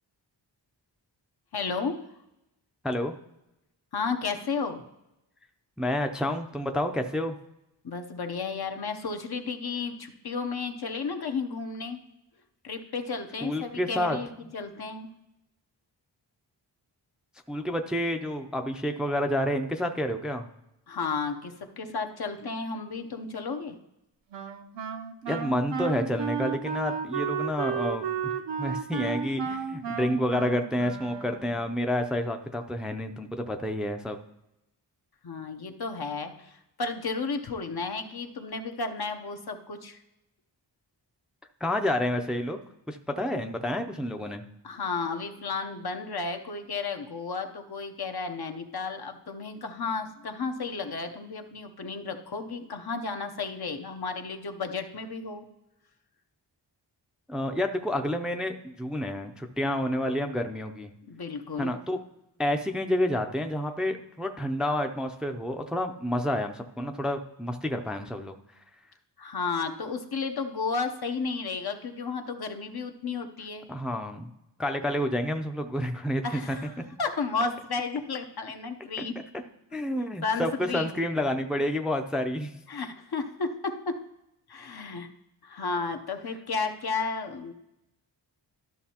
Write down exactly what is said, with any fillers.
Hello. Hello. हाँ, कैसे हो? मैं अच्छा हूँ, तुम बताओ कैसे हो। बस बढ़िया है यार। मैं सोच रही थी कि छुट्टियों में चले ना कहीं घूमने। ट्रिप पे चलते हैं, स्कूल सभी के कह रहे साथ? हैं कि चलते हैं। स्कूल के बच्चे जो अभिषेक वगैरह जा रहे हैं इनके साथ कह रहे हो क्या? हाँ, कि सबके साथ चलते हैं हम भी। तुम चलोगे? यार मन तो है चलने का, लेकिन यार ये लोग ना अ, ऐसे ही हैं कि ड्रिंक वगैरह करते हैं, स्मोक करते हैं। अब मेरा ऐसा हिसाब किताब तो है नहीं, तुमको तो पता ही है सब। हाँ, ये तो है। पर जरूरी थोड़ी ना है कि तुमने भी करना है वो सब कुछ। कहाँ जा रहे हैं वैसे ये लोग, कुछ पता है, बताया है कुछ इन लोगों ने? हाँ, अभी प्लान बन रहा है। कोई कह रहा है गोवा, तो कोई कह रहा है नैनीताल। अब तुम्हें कहाँ कहाँ सही लग रहा है? तुम भी अपनी ओपिनियन रखो कि कहाँ जाना सही रहेगा हमारे लिए, जो बजट में भी हो। अ, यार देखो, अगले महीने जून है, छुट्टियां होने वाली हैं अब गर्मियों की। है बिल्कुल। ना, तो ऐसी कई जगह जाते हैं जहाँ पे थोड़ा ठंडा एटमॉस्फेयर हो और थोड़ा मजा आए हम सबको ना, थोड़ा मस्ती कर पाए हम सब लोग। हाँ, तो उसके लिए तो गोवा सही नहीं रहेगा, क्योंकि वहां तो गर्मी भी उतनी होती है। हाँ, काले काले हो जाएंगे हम सब लोग, गोरे गोरे इतने सारे। मॉइस्चराइजर लगा लेना, क्रीम, सबको सनस्क्रीन। सनस्क्रीन लगानी पड़ेगी बहुत सारी। हाँ, तो फिर क्या क्या?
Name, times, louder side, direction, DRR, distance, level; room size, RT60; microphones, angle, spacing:
voice 1, 1.5-2.0 3.9-4.8 7.8-12.0 12.6-15.1 20.9-23.8 35.2-40.0 44.6-55.5 61.1-61.7 69.2-73.7 76.2-79.1 80.2-81.0 82.7-84.0 84.5-85.1 85.4-87.5, left 4 dB, 60° left, 5 dB, 0.9 m, -33 dB
voice 2, 5.8-7.4 13.4-14.2 17.5-20.5 25.3-28.3 28.6-34.2 41.6-42.6 42.9-44.4 57.3-60.9 61.6-62.0 62.4-68.4 73.7-74.3 74.6-76.2 76.5-76.6 79.0-79.1 79.7-82.5, left 1 dB, ahead, 5 dB, 0.5 m, -29 dB
Wind instrument woodwind instrument, 24.3-31.7, right 7 dB, 80° right, 0.8 m, -33 dB
13.0 x 6.1 x 2.9 m, 0.89 s
wide cardioid pair, 105°, 43 cm